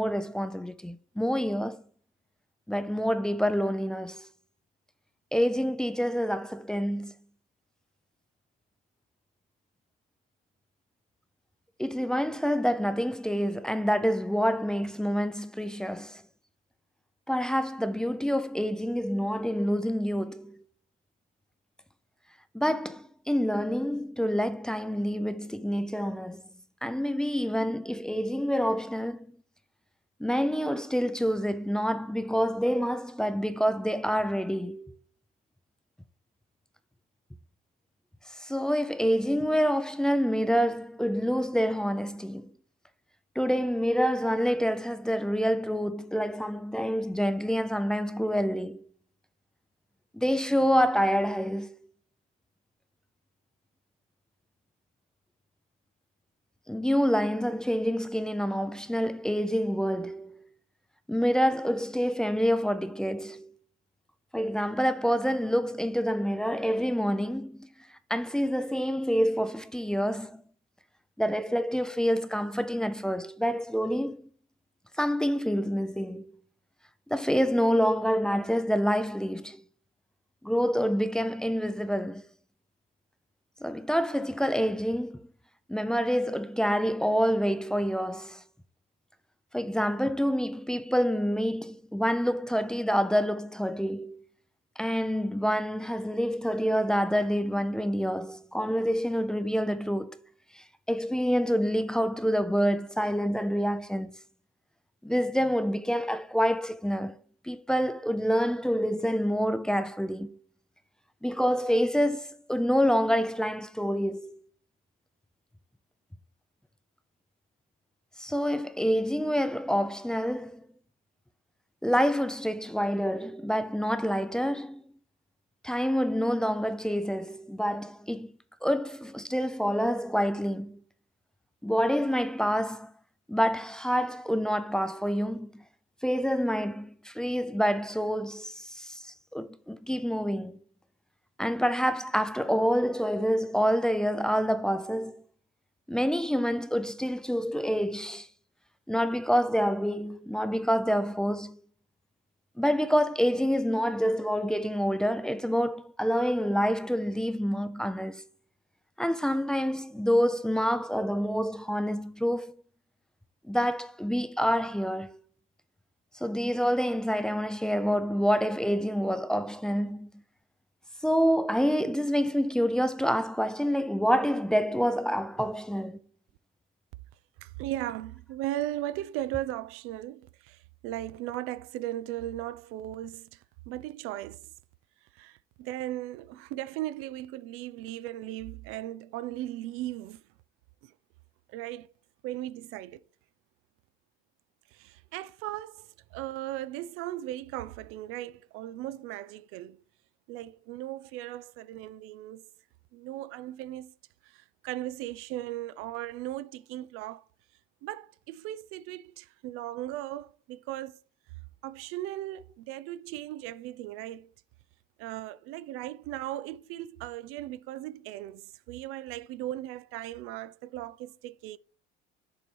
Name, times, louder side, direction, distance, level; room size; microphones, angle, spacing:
voice 1, 0.0-1.8 2.7-4.3 5.3-7.1 11.8-16.2 17.3-20.6 22.5-26.4 26.8-29.3 30.2-35.0 38.3-42.5 43.4-48.9 50.1-51.8 56.7-60.4 61.1-63.5 64.3-67.7 68.1-70.4 71.2-74.3 75.0-76.3 77.1-79.6 80.4-82.2 83.6-85.3 85.7-88.4 89.5-94.2 94.8-100.2 100.5-104.2 105.0-107.2 107.4-110.4 111.2-114.4 118.2-120.7 121.8-124.8 125.6-128.3 128.6-130.8 131.6-132.9 133.3-135.6 136.0-140.6 141.4-145.2 145.9-148.3 148.9-151.6 152.6-158.2 159.0-162.5 163.5-165.2 166.2-170.1 171.0-176.0, equal, 5° left, 0.4 m, -27 dB
voice 2, 177.4-184.5 185.1-190.2 190.8-190.9 191.5-191.9 192.2-193.0 194.7-199.8 200.3-202.5 202.9-203.9 204.2-207.2 207.8-211.0 211.6-214.3 215.0-221.6, right 14 dB, 85° right, 0.4 m, -37 dB
7.0 x 3.1 x 5.2 m
cardioid pair, 130°, 21 cm